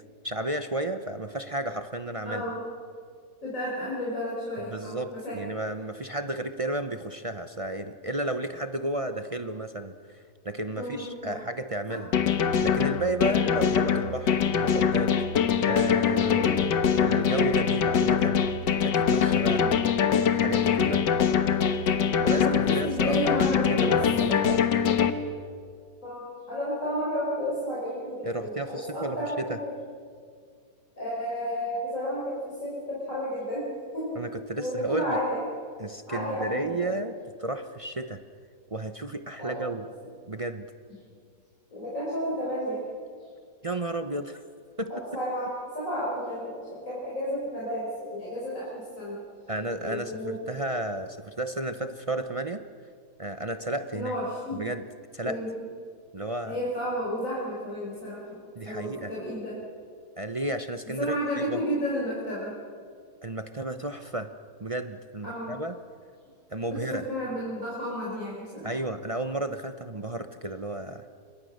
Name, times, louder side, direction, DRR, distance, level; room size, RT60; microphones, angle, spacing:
voice 1, 0.2-2.4 4.7-12.1 12.6-15.2 15.6-16.4 17.0-18.5 18.8-19.7 20.3-21.0 22.2-24.7 28.2-29.6 34.1-35.2 35.8-37.1 37.4-38.2 38.7-39.9 40.3-40.7 43.6-44.4 44.8-44.9 49.5-52.6 53.2-54.1 54.5-54.8 55.1-55.4 56.1-56.6 58.6-59.1 60.2-61.6 63.2-64.3 64.6-65.8 66.5-67.1 68.6-71.1, right 1 dB, 30° right, 8 dB, 0.6 m, -33 dB
voice 2, 2.2-2.6 3.4-5.4 10.7-11.4 11.9-12.0 13.2-13.6 16.3-16.6 19.5-19.8 22.3-24.0 26.0-29.8 31.0-34.1 34.6-35.4 36.1-37.0 39.4-39.6 40.0-40.1 41.7-42.8 44.9-49.2 49.8-50.4 53.9-54.7 55.2-55.6 56.4-59.6 61.0-62.5 65.2-65.5 66.7-68.7, equal, 45° left, -6 dB, 5.7 m, -32 dB
sound 1, 12.1-25.1, left 7 dB, 85° left, 1.9 m, -23 dB
28.5 x 24.5 x 6.6 m, 2.2 s
omnidirectional pair, 1.8 m